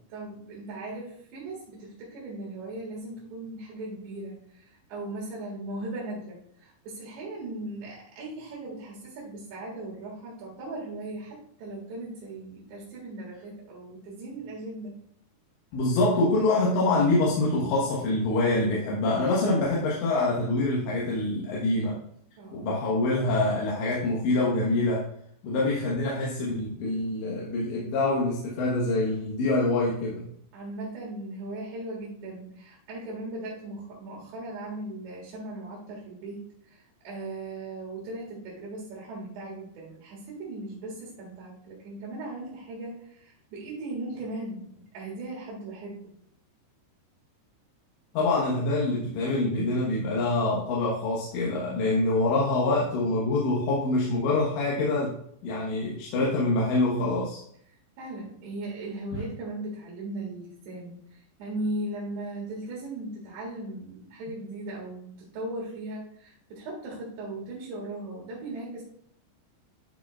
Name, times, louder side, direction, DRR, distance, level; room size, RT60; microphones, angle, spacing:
voice 1, 0.1-15.0 22.4-22.7 30.5-46.1 57.7-68.8, right 2 dB, 90° right, -5 dB, 4.0 m, -38 dB
voice 2, 15.7-22.0 22.5-25.0 25.4-30.3 48.1-55.1 55.4-57.4, left 2 dB, 85° left, -5 dB, 3.5 m, -25 dB
11.5 x 4.8 x 2.4 m, 0.67 s
omnidirectional pair, 5.0 m